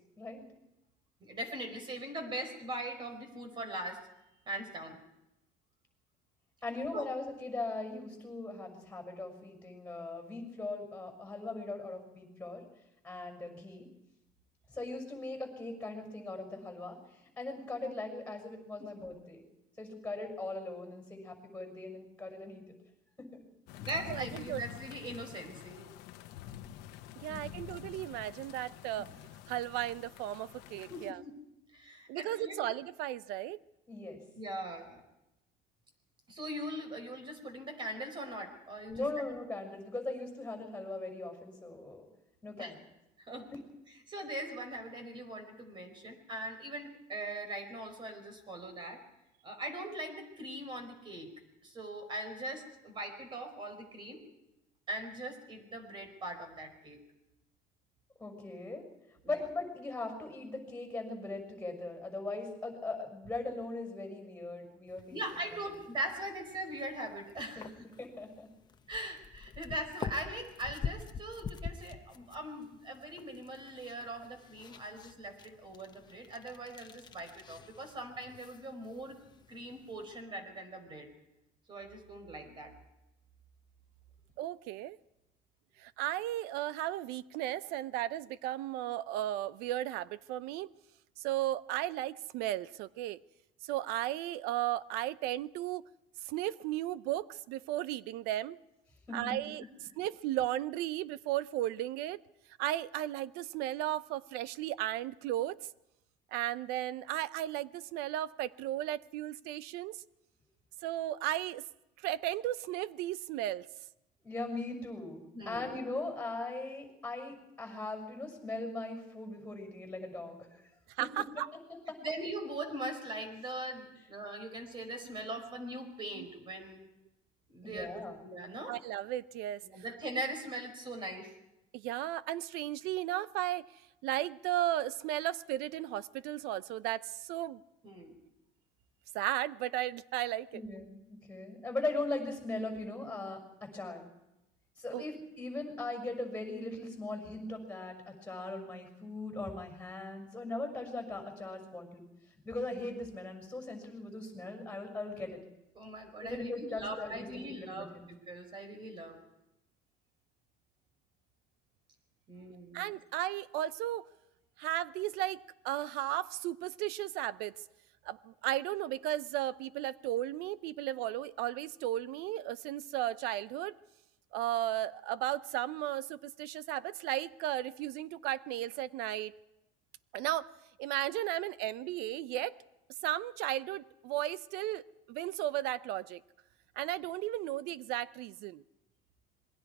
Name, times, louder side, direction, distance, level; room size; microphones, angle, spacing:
voice 1, 1.2-4.0 4.5-5.0 6.9-7.0 18.8-18.9 23.8-25.9 29.0-29.1 30.9-31.4 31.7-32.6 34.3-35.0 36.3-39.0 42.6-42.7 43.2-43.5 44.1-49.0 49.4-51.3 51.6-54.2 54.9-57.0 59.2-59.4 65.1-67.8 68.9-79.2 79.5-81.1 81.7-82.7 115.3-115.8 121.0-121.2 122.0-126.9 127.5-127.9 128.2-128.7 129.6-131.3 137.8-138.1 155.7-159.2 162.3-162.8, right 1 dB, 30° right, 4.5 m, -41 dB
voice 2, 6.6-12.6 13.0-13.9 14.7-17.0 17.4-19.4 19.8-22.6 23.2-23.4 23.7-23.8 27.3-27.7 33.9-34.2 38.9-42.1 42.4-42.8 58.2-58.8 59.3-65.2 67.5-67.6 68.0-68.5 99.1-99.4 114.2-120.5 121.2-121.3 121.7-121.8 127.6-128.2 140.5-144.0 144.8-152.0 152.4-155.4 156.2-158.1, left 2 dB, 5° left, 6.1 m, -39 dB
sound 1, 23.7-31.1, left 12 dB, 85° left, 1.1 m, -48 dB
voice 3, 24.1-24.6 27.2-29.1 29.5-31.2 32.1-33.6 84.4-85.0 85.8-90.7 91.2-93.2 93.6-95.9 96.2-98.6 99.1-99.6 100.0-102.2 102.6-105.6 106.3-110.0 110.8-111.6 112.0-113.7 121.0-121.5 126.1-126.3 128.7-129.6 131.7-133.7 134.0-137.6 139.1-140.6 144.9-145.0 162.7-164.1 164.6-167.5 168.0-173.7 174.3-179.4 180.1-180.5 180.8-182.6 183.0-184.8 185.1-186.2 186.8-188.6, right 14 dB, 90° right, 0.7 m, -35 dB
sound 2, 64.9-80.2, left 6 dB, 25° left, 1.0 m, -47 dB
26.5 x 21.0 x 4.8 m
cardioid pair, 145°, 16 cm